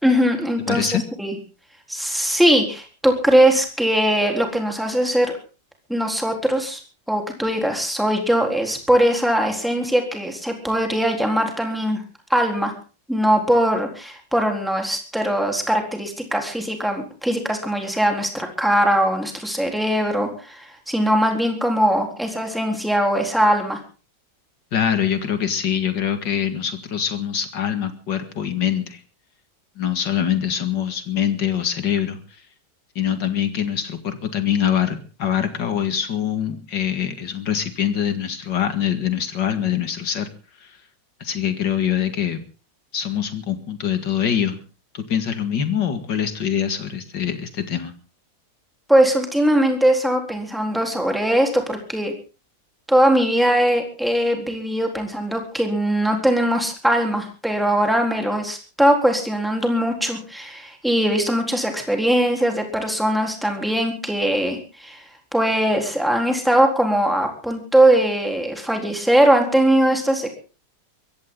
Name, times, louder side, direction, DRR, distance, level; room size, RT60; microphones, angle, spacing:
voice 1, 0.0-0.9 1.2-1.4 1.9-5.4 5.9-6.8 7.1-12.0 12.3-12.7 13.1-23.8 48.9-52.1 52.9-65.0 65.3-70.3, right 1 dB, ahead, 3 dB, 3.8 m, -20 dB
voice 2, 0.7-1.0 24.7-29.0 29.8-32.2 33.0-40.3 40.6-40.8 41.2-42.4 42.9-44.6 44.9-47.9, left 9 dB, 75° left, 9 dB, 2.6 m, -24 dB
23.0 x 15.5 x 3.9 m, 0.36 s
omnidirectional pair, 1.9 m